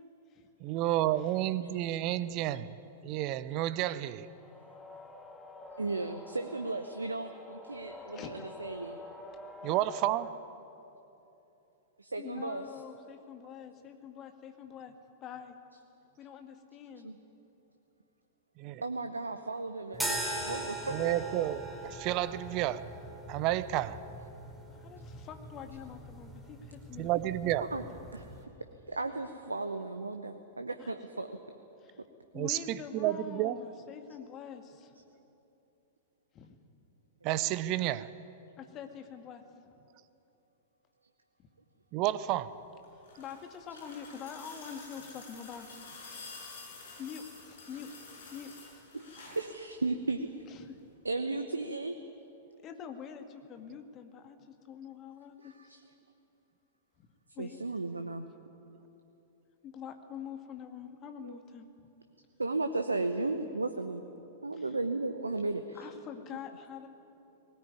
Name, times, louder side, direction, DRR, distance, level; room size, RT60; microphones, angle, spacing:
voice 1, 0.6-2.7 3.0-4.3 9.6-10.4 18.6-18.8 20.9-22.9 23.3-24.0 27.0-27.7 32.3-33.6 37.2-38.1 41.9-42.5, right 14 dB, 40° right, 16 dB, 0.8 m, -31 dB
sound 1, 4.1-10.3, left 2 dB, 10° left, 2.2 m, -48 dB
voice 2, 5.8-9.0 12.0-12.6 17.0-17.2 18.8-21.2 27.7-27.8 28.1-28.3 28.9-31.3 48.9-50.3 51.0-52.0 55.4-55.8 57.4-58.3 61.2-61.4 62.4-64.0 64.4-65.9, right 3 dB, 80° right, 8 dB, 0.9 m, -35 dB
voice 3, 8.1-8.5 9.6-9.8 12.2-14.9 15.2-15.6 16.2-17.1 24.7-27.1 27.4-27.5 30.8-30.9 31.8-32.0 32.3-34.9 36.3-36.6 38.6-39.4 41.4-41.5 43.2-45.7 47.0-48.8 49.1-49.2 50.5-50.7 52.6-55.5 57.0-57.1 57.4-57.6 59.6-61.7 64.5-64.7 65.7-66.9, left 8 dB, 30° left, 6 dB, 2.0 m, -45 dB
sound 2, 19.9-28.4, right 1 dB, 5° right, 3.4 m, -41 dB
sound 3, 42.7-49.5 50.8-50.9, left 3 dB, 60° left, 6.0 m, -49 dB
20.0 x 19.0 x 9.6 m, 3.0 s
figure-of-eight pair, 100°, 0 cm